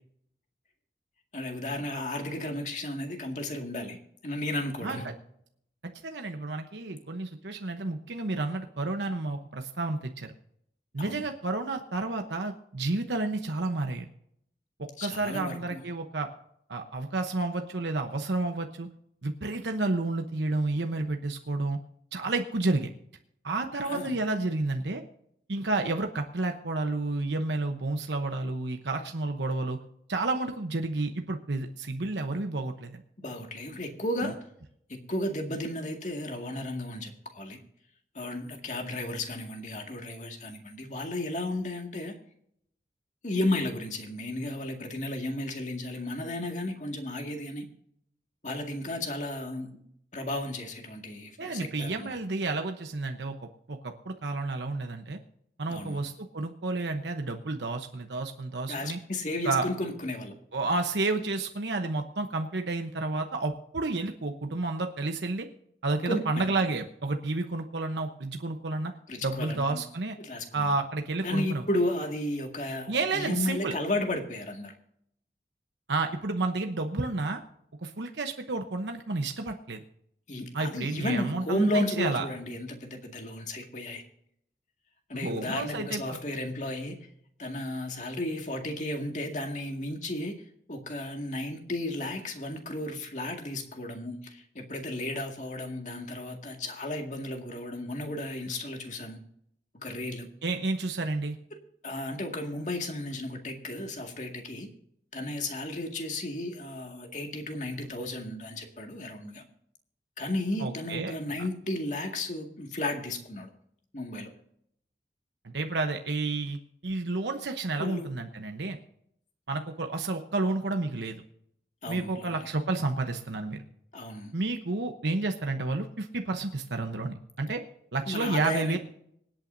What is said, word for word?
అంటే ఉదాహరణకు ఆర్థిక క్రమశిక్షణ అనేది కంపల్సరీ ఉండాలి అని నేను ఆ! అనుకోవడం. ఖ ఖచ్చితంగానండి. ఇప్పుడు మనకి కొన్ని సిట్యుయేషన్‌లో అయితే ముఖ్యంగా మీరన్నట్టు కరోనాను మ ఒక ప్రస్తావన తెచ్చారు. అవును. నిజంగా కరోనా తర్వాత జీవితాలన్నీ చాలా మారాయండి. చాలా ఒక్కసారిగా అందరికి మారిపోయినాయి. ఒక ఆహ్, అవకాశం అవ్వచ్చు, లేదా అవసరం అవ్వచ్చు, విపరీతంగా లోన్‌లు తీయడం, ఈఎంఐలు పెట్టేసుకోవడం చాలా ఎక్కువ జరిగాయి. ఆ ఆ! తర్వాత ఎలా జరిగిందంటే, ఇంకా ఎవరు కట్టలేకపోవడాలు, ఈఎంఐలు బౌన్స్‌లు అవ్వడాలు, ఈ కలెక్షన్ వల్ల గొడవలు చాలా మటుకు జరిగి ఇప్పుడు ప్రెజె సిబిల్ ఎవరివి బాగోట్లేదండి. బాగోట్లే. ఇప్పుడు ఎక్కువగా, హ్మ్. ఎక్కువగా దెబ్బతిన్నదైతే రవాణా రంగం అని చెప్పుకోవాలి. ఆహ్, క్యాబ్ డ్రైవర్స్ కానివ్వండి, ఆటో డ్రైవర్స్ కానివ్వండి, వాళ్ళయి ఎలా ఉంటాయంటే ఈఎంఐల గురించి మెయిన్‌గా వాళ్ళకి ప్రతి నెల ఈఎంఐలు చెల్లించాలి. మనదైనా గాని కొంచెం ఆగేది గాని, వాళ్ళది ఇంకా చాలా ప్రభావం చేసేటువంటి ఫ లేదండి. ఇప్పుడు సెక్టార్ అన్నమాట. ఈఎంఐలది ఎలాగొచ్చేసిందంటే, ఒకప్ ఒకప్పుడు కాలంలో ఎలా ఉండేదంటే, మనం ఒక అవును. వస్తువు కొనుక్కోవాలి అంటే, అది డబ్బులు దాసుకొని, దాసుకొని, దాసుకొని దాచుకొని సేవ్ ఒక చేసుకొని కొనుక్కునేవాళ్ళం. ఓ ఆ! సేవ్ చేసుకొని, అది మొత్తం కంప్లీట్ అయిన తర్వాత, అప్పుడు ఎళ్లి కు కుటుంబం అందరూ కలిసెళ్లి, అదొకేదో కొనుక్కునేవాళ్ళం. పండగలాగే ఒక టీవీ కొనుక్కోవాలన్నా, ఒక ఫ్రిడ్జ్ కొనుక్కోవాలన్నా, ఫ్రిడ్జ్ డబ్బులు కావాలన్నా దాసుకొని ఆహ్, దాచుకునేవాళ్ళం. అక్కడికెళ్లి కానీ కొనుక్కునేవాం. ఇప్పుడు అది ఒక ఏం లేదండి సింపుల్. ఈఎంఐలకి అలవాటు పడిపోయారందరూ. ఆ! ఇప్పుడు మన దగ్గర డబ్బులున్నా, ఒక ఫుల్ క్యాష్ పెట్టి ఒకటి కొనడానికి మనం ఇష్టపడట్లేదు. ఈ ఆ! అది ఇప్పుడేంటి ఏ ఈవెన్ అమౌంట్ హోమ్ అంతా లోన్స్ గూడా ఇచ్చేయాలా? చూడండి ఎంత పెద్ద పెద్ద లోన్స్ అయిపోయాయి. అంటే హోమ్ లోన్స్ ఉదాహరణకు ఒక అయితే ఇప్పుడు సాఫ్ట్‌వేర్ ఎంప్లాయీ తన సాలరీ నలభై వేలు ఉంటే దాన్ని మించి ఒక తొంభై,లక్షలు, ఒక,00,00,000 ఫ్లాట్ తీసుకోవడము. ఎప్పుడైతే లేడ్ ఆఫ్ అవ్వడం, దాని తర్వాత చాలా ఇబ్బందులకు గురవ్వడం. మొన్న గూడా ఇన్‌స్టాలో చూసాము. ఒక రీల్. ఏ ఏం చూసారండి? ఆహ్, అంటే ఒక ముంబైకి సంబంధించిన ఒక టెక్ సాఫ్ట్‌వేర్ టెకీ తన సాలరీ వచ్చేసి ఆహ్, ఎనభై వేలు-తొంభై వేలు అని చెప్పాడు అరౌండ్‌గా. కానీ తను ఓకే. ఒక అ తొంభై,లక్షలు ఫ్లాట్ తీసుకున్నాడు ముంబైలో. అంటే ఇప్పుడు అదే ఈ, ఈ లోన్ సెక్షన్ ఫుల్లు ఎలాగుంటుందంటేనండి, మనకొక అసలు ఒక్క లోన్ కూడా మీకు లేదు. అవును. మీకొక రూ. లోన్ లేదు. ఒక,లక్ష సంపాదిస్తున్నారు మీరు. అవును. మీకు ఏం చేస్తారంటే వాళ్ళు యాభై శాతం ఇస్తారు అందులోని. అంటే మన లక్షలో ఆదాయాన్ని యాభై వేలు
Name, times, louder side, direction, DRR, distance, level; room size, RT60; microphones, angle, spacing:
voice 1, 1.3-4.0 4.2-5.1 11.0-11.3 15.0-15.8 23.8-24.2 33.2-34.4 34.9-37.6 38.1-42.2 43.2-47.7 48.4-49.7 50.1-52.2 55.7-56.0 58.7-60.3 66.1-66.4 69.1-69.8 70.2-70.8 71.2-74.7 80.3-84.0 85.1-87.0 87.4-99.2 99.8-100.3 101.8-104.7 105.1-109.4 110.2-113.5 113.9-114.3 117.8-118.1 121.8-122.4 123.9-124.3 128.1-128.8, left 1 dB, 45° left, 3 dB, 2.1 m, -33 dB
voice 2, 6.0-10.3 10.9-14.1 14.8-16.3 16.7-18.9 19.2-21.8 22.1-22.9 23.4-25.0 25.5-29.8 30.1-33.0 34.2-34.3 51.4-53.3 53.7-55.2 55.6-59.0 59.4-59.7 60.5-65.5 65.8-68.9 69.2-70.2 70.5-71.6 72.9-73.7 75.9-77.4 77.8-79.8 80.5-82.3 85.2-86.2 100.4-101.4 110.6-111.1 115.4-118.8 119.5-121.2 121.9-123.6 124.3-127.6 127.9-128.8, right 2 dB, 85° right, 5 dB, 1.0 m, -30 dB
26.0 x 8.8 x 2.7 m, 0.70 s
head